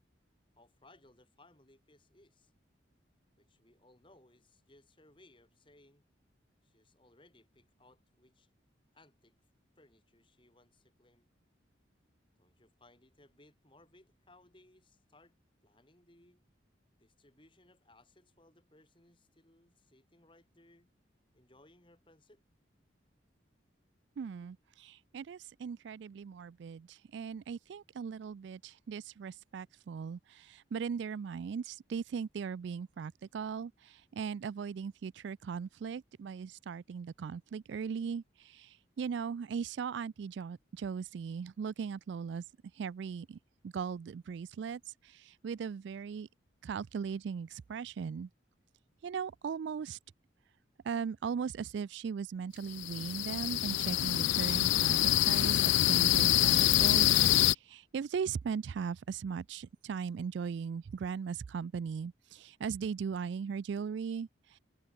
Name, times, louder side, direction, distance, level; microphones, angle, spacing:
voice 1, 0.6-2.5 3.4-6.0 6.6-8.5 8.9-9.4 9.8-11.3 12.4-15.4 15.6-16.4 17.0-20.9 21.3-22.4, left 1 dB, 25° left, 5.7 m, -64 dB
voice 2, 24.2-42.4 42.8-43.4 43.6-46.3 46.6-48.3 49.0-50.0 50.8-57.2 57.6-64.6, right 6 dB, 70° right, 0.3 m, -38 dB
sound 1, 52.8-57.5, left 13 dB, 80° left, 0.5 m, -26 dB
head